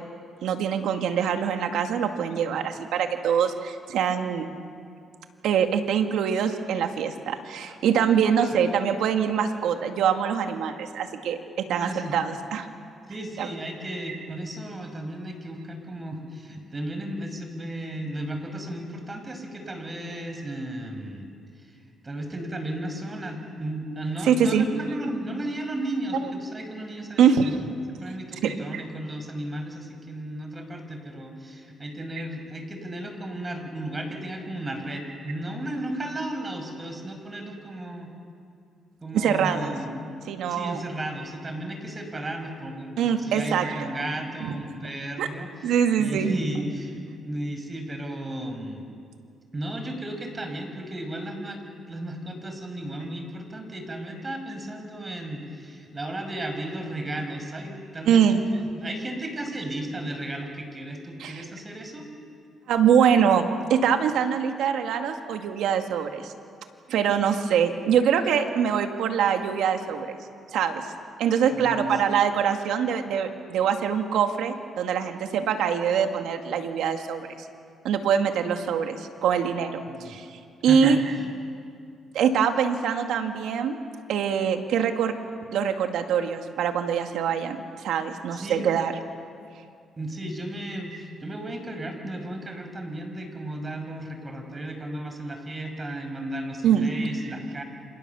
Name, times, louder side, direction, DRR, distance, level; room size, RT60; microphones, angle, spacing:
voice 1, 0.4-4.5 5.4-12.7 13.4-13.5 24.2-24.7 27.2-27.5 28.4-28.8 39.1-39.7 40.3-40.8 43.0-43.9 44.4-44.5 45.2-45.3 45.6-46.3 58.1-58.4 61.2-61.4 62.7-63.4 63.7-66.3 66.9-70.1 70.5-70.9 71.2-77.3 77.8-79.8 80.1-80.3 80.6-81.0 82.1-83.8 84.1-85.1 85.5-88.9 96.6-96.9, right 7 dB, 80° right, 6 dB, 2.1 m, -24 dB
voice 2, 11.7-12.2 13.1-21.3 21.6-21.8 22.0-27.2 27.5-27.6 28.0-38.1 39.0-40.0 40.5-45.7 46.0-48.9 49.5-51.6 51.9-58.3 58.5-62.0 71.5-71.9 79.9-80.1 80.7-81.3 88.3-88.7 90.0-97.6, right 1 dB, 25° right, 5 dB, 5.5 m, -34 dB
30.0 x 26.5 x 7.1 m, 2.3 s
cardioid pair, 90°, 0 cm